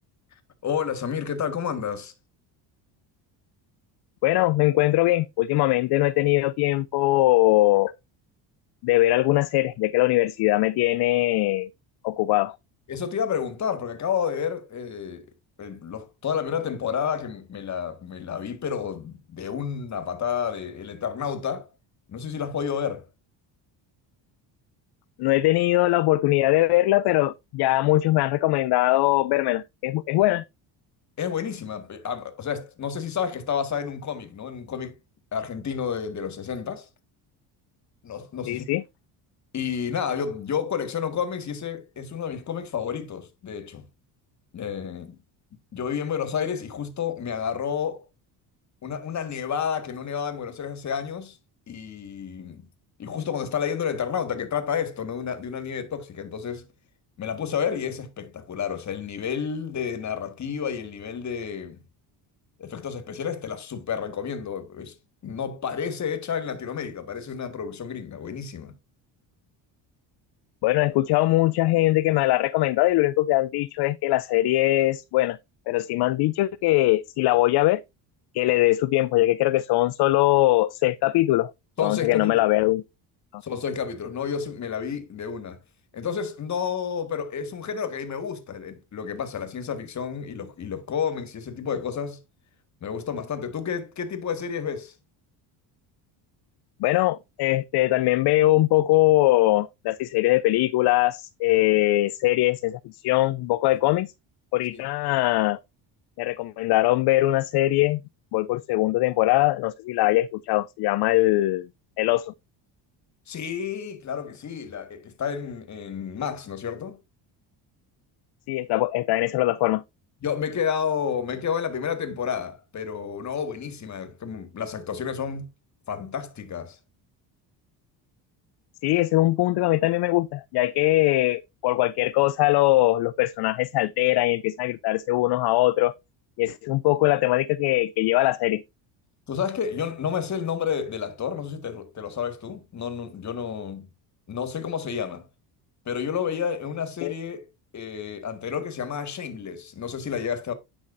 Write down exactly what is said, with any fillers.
Hola Samir, ¿qué tal? ¿Cómo andas? Bueno, me encuentro bien. Últimamente no he tenido tiempo de ver algunas series, ya que la universidad me tiene ocupado. Eso te iba a preguntar, porque acabo de ver eh, el- los- toda la primera temporada que me la, me la vi, pero de una patada de El Eternauta. No sé si la has podido ver. No he tenido la oportunidad de verla, pero ya muchos me han recomendado vérmela. Es, es buena. Es buenísima. Eh, ah, O sea, es- no sé si sabes que está basada en un cómic, ¿no? En un cómic argentino de, de los sesentas. No, no sé Sí, si... sí. Y nada, yo, yo colecciono cómics y ese es uno de mis cómics favoritos, de hecho. Eh, yo viví en Buenos Aires y justo me agarró una, una nevada que no nevaba en Buenos Aires hace años y, y justo cuando está leyendo El Eternauta, que trata esto, ¿no? De una, de una nieve tóxica. Entonces me la puse a ver y es espectacular. O sea, el nivel de narrativa y el nivel de efectos especiales te la súper recomiendo. Es- no parece hecha en Latinoamérica, parece una producción gringa, buenísima. Bueno, he escuchado mucha gente que me la ha recomendado y lo único que han dicho es que la serie es buena. Pero sí me han dicho que si la voy a ver, que le dé su tiempo, ya que creo que son solo seis capítulos. Son Entonces seis que no me la capítulos. vea. No. Son seis capítulos. No, yo sí me la vi de una. Entonces, no, pero es un género que a mí me gusta. eh, Lo que pasa, la ciencia ficción y los, y los cómics y ese tipo de cosas me gustan bastante. ¿Tú qué, qué tipo de series ves? Bueno, este, también veo un poco de así series de películas, eh, series, ciencia ficción, un poco de cómics. Sí. Ahorita me recomendaron ver una serie, voy por segunda temporada, no sé si la haya escuchado, se llama El, El Oso. Sí, claro que sí. La, eh, está en, en Max, ¿no es cierto? Sí, está, está en esa plataforma. Yo me he quedado, me he quedado en la primera temporada, pero no, buenísima. Como las actuaciones son fantásticas. Sí, ese es un punto que a mí también me gusta, ya que por cualquier cosa los, los personajes se alteran y empiezan a gritarse unos a otros, y esa es un poco la temática que, que lleva la serie. Tú sabes que yo no me sé el nombre de- del actor, no sé si te, te lo sabes tú. No, no, yo no, no sé cómo se llama. Pero yo lo veía en una serie eh, anterior que se llamaba Shameless. No sé si la llegaste a...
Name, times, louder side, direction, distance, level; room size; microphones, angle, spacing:
voice 1, 0.6-2.1 12.9-15.3 15.6-21.7 22.1-23.1 31.2-34.9 35.3-36.9 38.0-38.6 39.5-43.8 44.5-45.2 45.7-48.1 48.8-51.4 51.7-52.7 53.0-56.7 57.2-61.8 62.6-64.9 65.2-68.7 81.8-82.5 83.4-85.6 85.9-92.2 92.8-94.9 104.7-104.9 113.3-117.0 120.2-125.5 125.9-126.8 139.3-143.9 144.3-145.3 145.8-147.5 147.7-150.5, left 7 dB, 40° left, 1.7 m, -30 dB
voice 2, 4.2-7.9 8.8-11.7 12.0-12.6 25.2-30.4 38.5-38.8 70.6-75.4 75.7-77.8 78.3-81.5 81.8-82.8 83.3-83.4 96.8-104.1 104.5-105.6 106.2-108.0 108.3-111.7 112.0-112.3 118.5-119.8 128.8-135.9 136.4-138.6 147.0-147.1, left 17 dB, 60° left, 0.5 m, -21 dB
9.7 x 5.7 x 2.6 m
cardioid pair, 110°, 45 cm